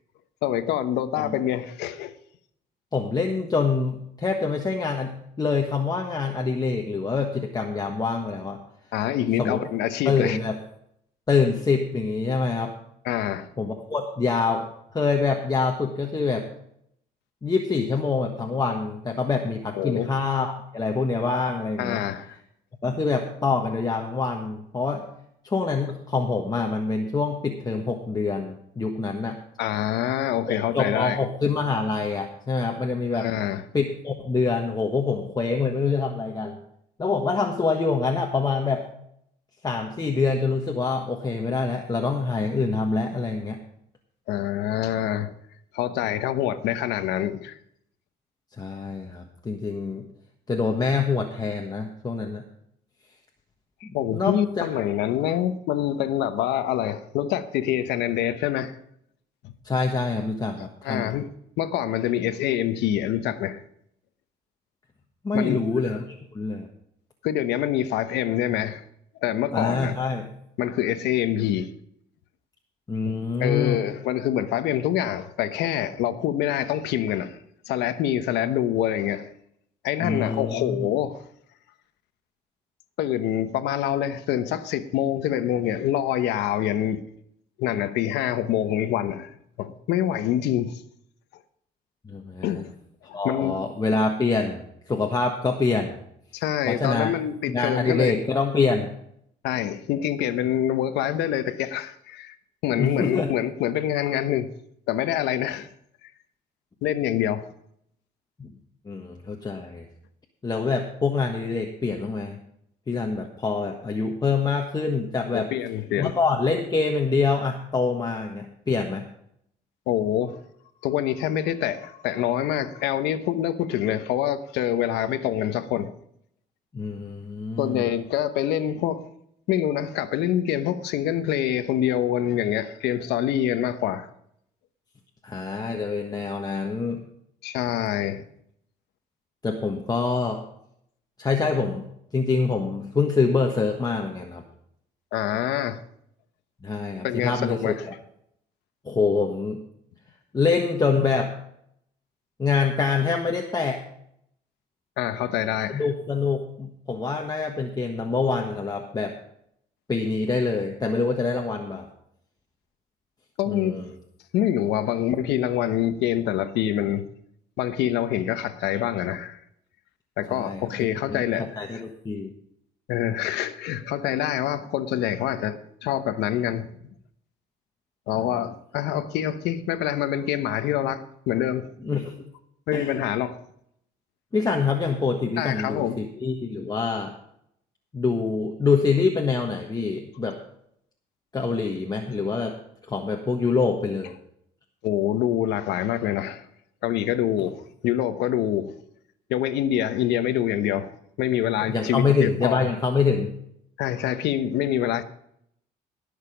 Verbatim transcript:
สมัยก่อนโดตาเป็นไงผมเล่นจนแทบจะไม่ใช่งานเลยคำว่างานอดิเรกหรือว่าแบบกิจกรรมยามว่างไปแล้วอะอ่าอีกนิดเอาเป็นอาชีพเลยตื่นแบบตื่นสิบอย่างนี้ใช่ไหมครับอ่าผมว่ากดยาวเคยแบบยาวสุดก็คือแบบยี่สิบสี่ชั่วโมงแบบทั้งวันแต่ก็แบบมีพักโอ้กินข้าวอะไรพวกเนี้ยบ้างอะไรอย่างอ่าเงี้ยก็คือแบบต่อกันยาวๆทั้งวันเพราะว่าช่วงนั้นของผมอะมันเป็นช่วงปิดเทอมหกเดือนยุคนั้นอะ อ่าโอเคเข้าจบม ใจได้ .หก ขึ้นมหาลัยอ่ะใช่ไหมครับมันจะมีแบอ่บปิาดหกเดือนโหพวกผมเคว้งเลยไม่รู้จะทำอะไรกันแล้วผมก็ทำตัวอยู่อย่างนั้นอ่ะประมาณแบบสามสี่เดือนจนรู้สึกว่าโอเคไม่ได้แล้วเราต้องหาอย่างอื่นทำแล้วอะไรอย่างเงี้ยอ่าเข้าใจถ้าหวดได้ขนาดนั้นใช่ครับจริงๆจะโดนแม่หวดแทนนะช่วงนั้นนะของนอกพี่จากสมัยนั้นแม่งมันเป็นแบบว่าอะไรรู้จัก จี ที เอ San Andreas ใช่ไหมใช่ใช่ครับรู้จักครับอ่าทันเมื่อก่อนมันจะมี เอส เอ เอ็ม ที อสเอเอ็มทีอ่ะรู้จักไหมไม่มันรู้เลยไม่รู้เลยคือเดี๋ยวนี้มันมี ไฟว์ เอ็ม ใช่ไหมแต่เมื่ออ่าก่อนอ่ะใช่มันคือ เอส เอ เอ็ม ที อืเออมมันคือเหมือน ไฟว์ เอ็ม ทุกอย่าง แต่แค่เราพูดไม่ได้ต้องพิมพ์กันอะ slash มี slash ดูอะไรเงี้ยไอ้อืนั่นน่ะโอ้โหมตื่นประมาณเราเลยตื่นสักสิบโมงสิบเอ็ดโมงเนี่ยรอยาวยันนั่นน่ะตีห้าหกโมงของอีกวันอ่ะไม่ไหวจริงใช่ไหมพอๆมันเวลาเปลี่ยนสุขภาพก็เปลี่ยน ใช่เพราะฉะนั้นตอนนั้นมันปิดเทงานอมก็เลยดิเรกก็ต้องเปลี่ยน ใช่จริงๆเปลี่ยนเป็น work life ได้เลยแต่แกเหมือนเหมือนเหมือน เหมือนเป็นงานงานหนึ่งแต่ไม่ได้อะไรนะเล่นอย่างเดียว อืมเข้าใจแล้วแบบพวกงานอดิเรกเปลี่ยนบ้างไหมพี่รันแบบพอแบบอายุเพิ่มมากขึ้นจากแบบโอเปลี่ยนเปลี่ยน เมื่อก่อนเล่นเกมอย่างเดียวอะโตมาอย่างเงี้ยเปลี่ยนไหมโอ้โหทุกวันนี้แทบไม่ได้แตะแตะน้อยมากแอลนี่พูดเลิกพูดถึงเลยเพราะว่าเจอเวลาไม่ตรงกันสักคนอืส่วนใหญ่มก็ไปเล่นพวกไม่รู้นะกลับไปเล่นเกมพวกซิงเกิลเพลย์คนเดียวกันอย่างเงี้ยเกมสตอรี่กันมากกว่าอ่าจะเป็นแนวนั้นใช่แต่ผมก็ใช่ใช่ผมจริงๆผมเพิ่งซื้อเบอร์เซิร์กมาเหมือนกันครับอ่าใช่ครับเป็นที่ภาพมันไงสนุกไหมจะสวย โหผมเล่นจนแบบงานการแทบไม่ได้แตะอ่าเข้าใจได้สนุกสนุกผมว่าน่าจะเป็นเกม นัมเบอร์ วันสำหรับแบบปีนี้ได้เลยแต่ไม่รู้ว่าจะได้รางวัลแบบต้องอืมไม่รู้ว่าบางบางทีรางวัลเกมแต่ละปีมันบางทีเราเห็นก็ขัดใจบ้างอะนะแต่ก็ใช่โอเคครับเข้าใจแหละ ขัดใจได้ทุกทีเออเข้าใจได้ว่าคนส่วนใหญ่เขาอาจจะชอบแบบนั้นกันเราก็อ่ะโอเคโอเคไม่เป็นไรมันเป็นเกมหมาที่เรารักเหมือนเดิมอืมไม่มีปัญหาหรอกพี่สันครับอย่างโปรติพี่ได้สันดูครับผมซีรีส์หรือว่าดูดูซีรีส์เป็นแนวไหนพี่แบบเกาหลีไหมหรือว่าของแบบพวกยุโรปไปเลยโอ้ดูหลากหลายมากเลยนะเกาหลีก็ดูยุโรปก็ดูยกเว้นอินเดียอินเดียไม่ดูอย่างเดียวไม่มีเวลาชีวิตยังเข้าไม่ถึงเพียงพอใช่ป่ะยังเข้าไม่ถึง ใช่ใช่พี่ไม่มีเวลา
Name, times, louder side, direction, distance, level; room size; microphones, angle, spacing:
voice 1, 0.4-2.1 8.9-10.4 13.0-13.5 19.7-20.1 21.8-22.4 29.6-31.2 33.1-33.6 44.3-45.3 45.7-47.6 53.8-58.7 59.4-59.5 60.8-61.3 61.6-63.6 65.3-65.6 65.8-66.0 67.2-68.8 69.2-69.9 70.6-71.7 73.0-77.4 77.7-79.2 79.8-81.2 83.0-87.0 87.6-89.3 89.6-90.8 92.4-92.7 93.1-93.6 96.3-98.2 99.4-102.4 102.6-104.5 104.9-105.7 106.8-107.5 115.3-116.2 119.9-120.4 120.8-125.9 127.6-129.0 129.5-134.1 137.4-138.2 145.1-145.8 147.0-147.8 155.0-155.9 163.4-163.9 164.3-167.1 167.6-169.4 170.2-171.5 172.9-176.7 178.1-181.7 182.7-183.4 185.4-186.0 194.8-196.4 196.8-198.7 199.3-200.9 201.2-202.7 203.8-205.0, left 11 dB, 85° left, 1.1 m, -26 dB
voice 2, 2.9-8.6 9.4-9.6 10.0-10.6 11.3-12.7 13.6-16.5 17.4-22.0 22.8-25.0 25.4-29.4 30.5-33.3 33.7-36.6 37.0-38.8 39.6-43.6 48.6-50.0 50.5-52.4 53.8-54.7 59.6-61.1 65.2-66.0 66.3-66.7 69.5-70.3 72.9-73.8 80.0-80.9 92.1-92.6 93.1-96.0 96.7-97.1 97.5-98.9 102.8-103.3 108.4-108.5 108.8-109.8 110.4-112.4 112.9-115.5 116.0-119.0 126.7-127.8 135.2-137.0 139.4-140.4 141.2-141.9 142.1-144.4 146.6-147.9 148.8-149.6 150.3-151.3 152.4-153.8 155.7-159.1 159.9-161.9 163.5-163.9 170.3-170.7 171.1-172.3 178.2-178.4 181.9-182.1 182.7-182.9 184.3-187.1 187.9-190.4 191.3-192.6 192.9-194.1 201.7-203.3, left 4 dB, 25° left, 1.4 m, -25 dB
18.5 x 6.6 x 5.1 m
cardioid pair, 110°, 17 cm